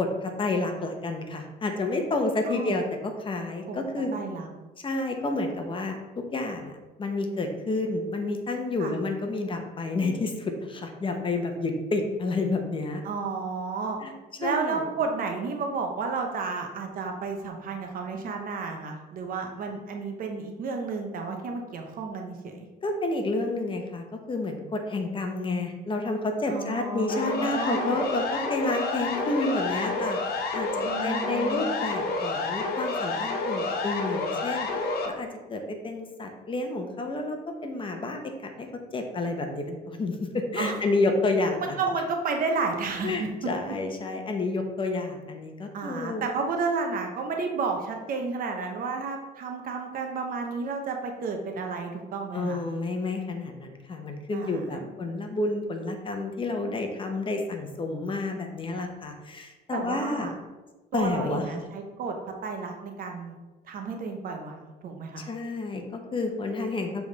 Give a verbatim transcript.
กฎพระไตรลักษณ์แล้วกันค่ะ อาจจะไม่ตรงเสียทีเดียว แต่ก็คล้าย กฎก็คพรืะอ ไตรลักษณ์ ใช่ ก็เหมือนกับว่าทุกอย่างอะมันมีเกิดขึ้น มันมีตั้งอยู่ ค่แล้ะ วมันก็มีดับไป ในที่สุดอะค่ะ อย่าไปแบบยึดติด อะไรแบบเนี้ย อ๋อ ใชแล้ว แล้ว่ บทไหนที่มาบอกว่าเราจะ อาจจะไปสัมพันธ์กับเขาในชาติหน้าอะคะ? หรือว่ามัน อันนี้เป็นอีกเรื่องหนึ่ง แต่ว่าแค่มาเกี่ยวข้องกันเฉย ๆ? ก็เป็นอีกเรื่องหนึ่งไงคะ ก็คือเหมือนกฎแห่งกรรมไง เราทำเขาเจ็บชาตินี้ ชาติหน้าเขาก็ เราต้องไปล้างแค้นคืน แบบเนี้ยค่ะ อาจจะเป็นในรูปแบบของความสัมพันธ์อื่น ๆ เช่น เราอาจจะเกิดไปเป็นสัตว์เลี้ยงของเขา แล้วเราก็เป็นหมาบ้าไปกัดให้เขาเจ็บ อะไรแบบนี้เป็น ต้น อ๋อ อันนี้ยกตัวอย่างนมันะก็ คะ มันก็ไปได้หลายทาง ใช่ ๆ อันนี้ยกตัวอย่าง อันนี้ก็อคา ือ แต่พระพุทธศาสนาก็ไม่ได้บอกชัดเจนขนาดนั้นว่า ถ้าทำกรรมกันประมาณนี้ เราจะไปเกิดเป็นอะไร ถูกต้องไหมเอคะ? อ ไม่ ไม่ขนาดนั้นค่ะ มันขึ้นอยู่กับผลบุญผลกรรมที่เราได้ทำ ได้สั่งสมมา แบบเนี้ยล่ะค่ะ แตแต่่วว่า ่า แตตั่วเราเอวงอะใช้กฎพระไตรลักษณ์ในการทำให้ตัวเองปล่อยวาง ถูกไหมคะ? ใช่ ก็คือหนทางแห่งพระ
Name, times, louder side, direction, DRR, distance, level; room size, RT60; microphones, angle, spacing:
voice 1, 0.0-4.2 4.8-6.7 7.0-13.0 14.0-14.1 14.4-14.9 22.8-34.7 35.0-41.7 43.0-46.3 52.3-60.3 60.9-61.6 65.2-67.1, left 2 dB, 30° left, 4 dB, 0.9 m, -30 dB
voice 2, 2.4-2.8 3.7-3.8 4.1-4.5 8.8-8.9 13.0-14.0 14.4-22.7 26.5-28.0 30.8-31.6 40.6-40.8 41.6-43.3 45.7-52.6 54.3-54.9 59.7-60.3 60.9-63.3 63.7-65.3, right 4 dB, 55° right, 3 dB, 0.8 m, -32 dB
Siren, 27.1-35.1, left 3 dB, 70° left, 1.0 m, -29 dB
7.0 x 3.6 x 4.0 m, 1.2 s
cardioid pair, 110°, 17 cm